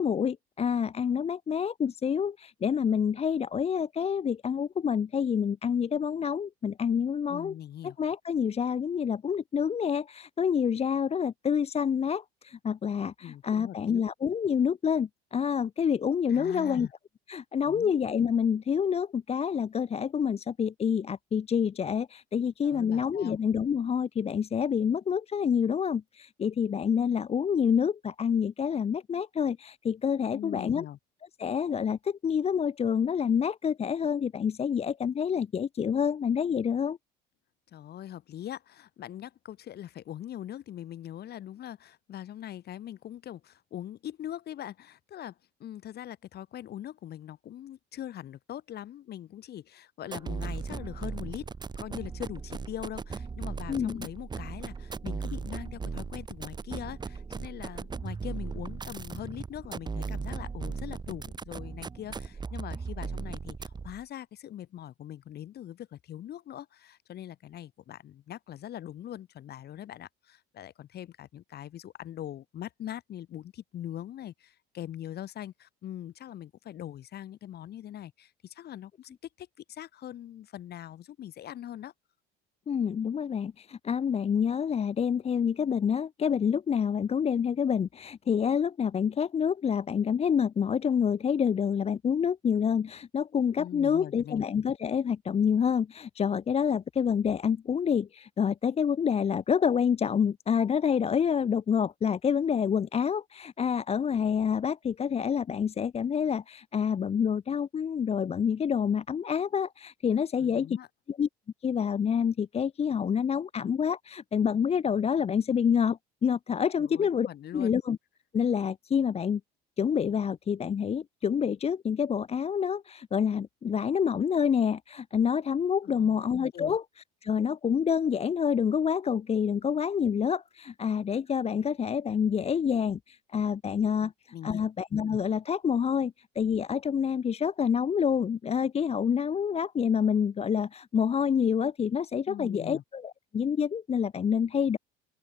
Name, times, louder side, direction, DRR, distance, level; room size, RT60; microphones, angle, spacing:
voice 1, 0.0-7.5 7.8-16.9 17.3-30.8 31.4-37.0 53.7-54.1 82.7-110.8 111.1-111.3 111.6-117.3 117.5-118.0 118.3-119.4 119.8-126.8 127.2-134.1 134.4-144.8, left 7 dB, 30° left, 0.9 m, -27 dB
voice 2, 7.3-8.0 13.2-14.0 16.3-16.9 17.6-17.9 22.6-23.4 30.3-31.0 37.7-51.5 51.8-79.1 79.4-81.9 93.6-94.4 110.4-110.9 116.8-117.8 125.8-126.2 126.5-126.8 134.0-134.6 142.3-142.8, left 11 dB, 50° left, 4.2 m, -42 dB
sound 1, 50.0-64.0, right 5 dB, 20° right, 1.1 m, -37 dB
open air
supercardioid pair, 100°, 21 cm